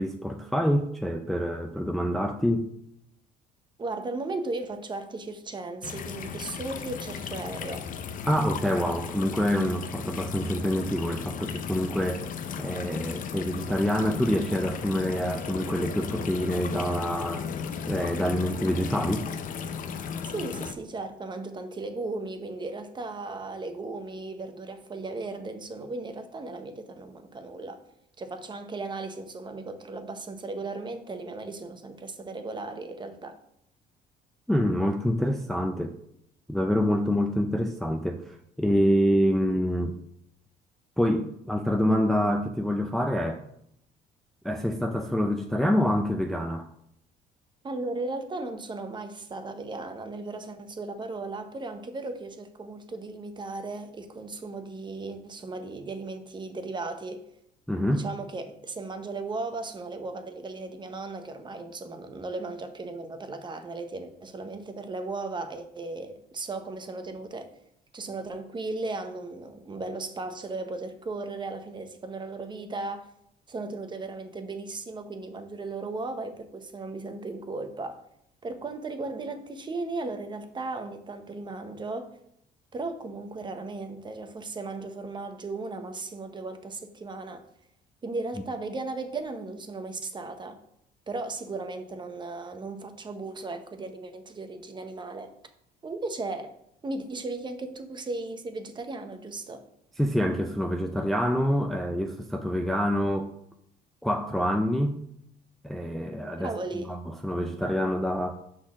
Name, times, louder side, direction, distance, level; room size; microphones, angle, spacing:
voice 1, 0.0-2.7 8.2-12.3 12.6-19.3 34.5-35.9 36.5-40.0 41.0-43.4 44.4-46.7 57.7-58.1 100.0-103.3 104.0-105.0 105.6-106.5 106.9-108.4, equal, ahead, 0.4 m, -26 dB
voice 2, 3.8-7.9 20.2-27.8 28.2-33.4 47.6-57.2 57.9-67.6 67.9-73.1 73.5-78.0 78.4-82.2 82.7-87.4 88.0-90.6 91.1-95.3 95.8-96.6 96.8-99.6 106.4-106.9, right 3 dB, 25° right, 0.9 m, -36 dB
sound 1, 5.8-20.7, left 7 dB, 50° left, 0.6 m, -36 dB
6.2 x 3.9 x 6.1 m
cardioid pair, 110°, 17 cm